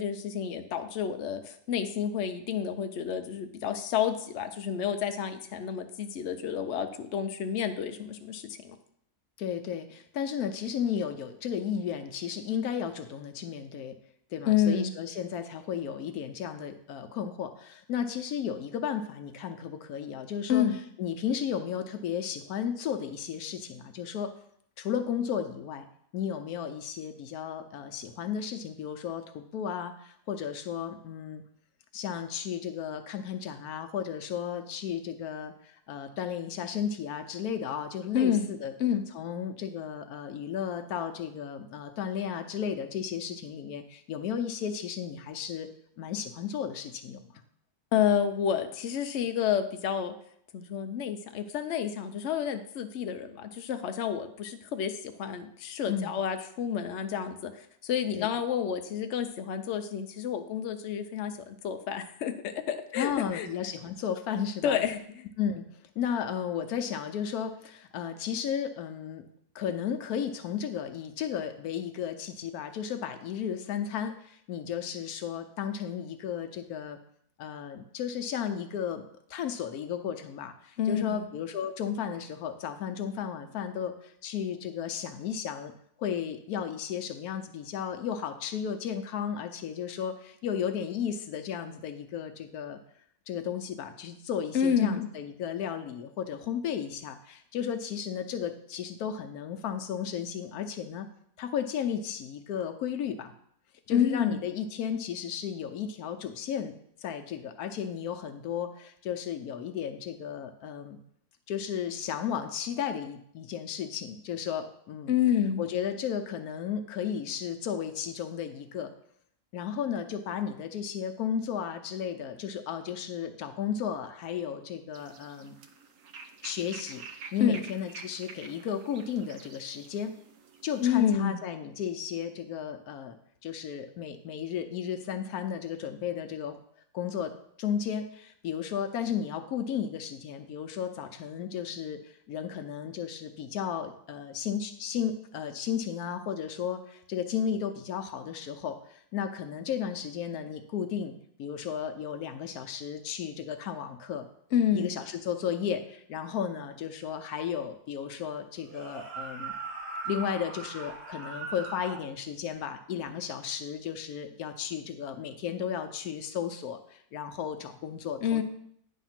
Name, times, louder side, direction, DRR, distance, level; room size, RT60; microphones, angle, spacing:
voice 1, 0.0-8.8 14.5-14.9 20.5-20.8 38.1-38.5 38.8-39.0 47.9-50.1 50.5-63.5 64.6-65.3 80.8-81.3 94.5-95.1 103.9-104.4 115.1-115.6 127.4-127.6 130.8-131.4 154.5-154.9 168.2-168.4, left 8 dB, 60° left, 7 dB, 0.8 m, -29 dB
voice 2, 9.4-14.0 14.3-20.6 21.0-24.3 24.8-25.9 26.1-31.4 31.9-38.7 39.1-45.7 46.0-47.3 55.9-56.1 58.2-58.3 63.0-64.8 65.4-65.7 66.0-69.2 69.5-77.0 77.4-79.0 79.3-85.7 86.0-92.8 93.3-101.1 101.4-103.3 103.9-106.7 107.0-111.0 111.5-115.1 115.6-118.9 119.5-125.6 126.4-130.1 130.6-133.2 133.4-136.5 136.9-137.3 137.6-151.1 151.4-154.3 154.7-159.5 160.1-168.4, left 8 dB, 80° left, 8 dB, 1.1 m, -34 dB
sound 1, 124.9-130.9, right 5 dB, 65° right, 1.0 m, -48 dB
sound 2, 158.6-162.0, right 4 dB, 35° right, 2.2 m, -39 dB
9.3 x 3.5 x 5.8 m, 0.67 s
omnidirectional pair, 1.6 m